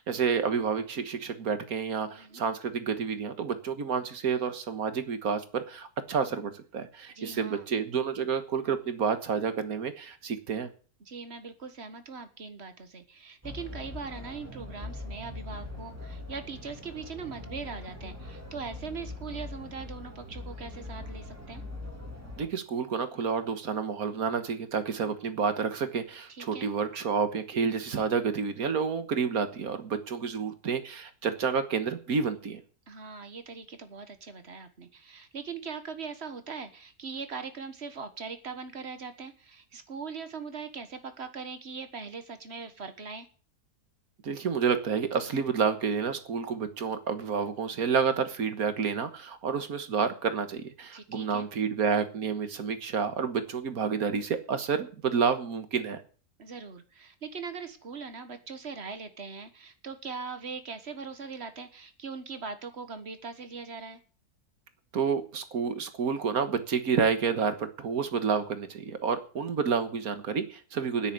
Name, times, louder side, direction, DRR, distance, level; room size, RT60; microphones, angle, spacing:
voice 1, 0.0-10.7 22.4-32.6 44.2-56.0 64.9-71.1, right 6 dB, 70° right, 10 dB, 1.8 m, -29 dB
voice 2, 2.1-2.4 7.1-7.7 11.0-21.6 26.3-26.7 32.9-43.3 50.9-51.5 56.4-64.0, right 5 dB, 45° right, 9 dB, 1.6 m, -41 dB
sound 1, 13.4-22.5, left 2 dB, 10° right, 3.1 m, -42 dB
10.0 x 9.2 x 9.2 m, 0.42 s
omnidirectional pair, 1.6 m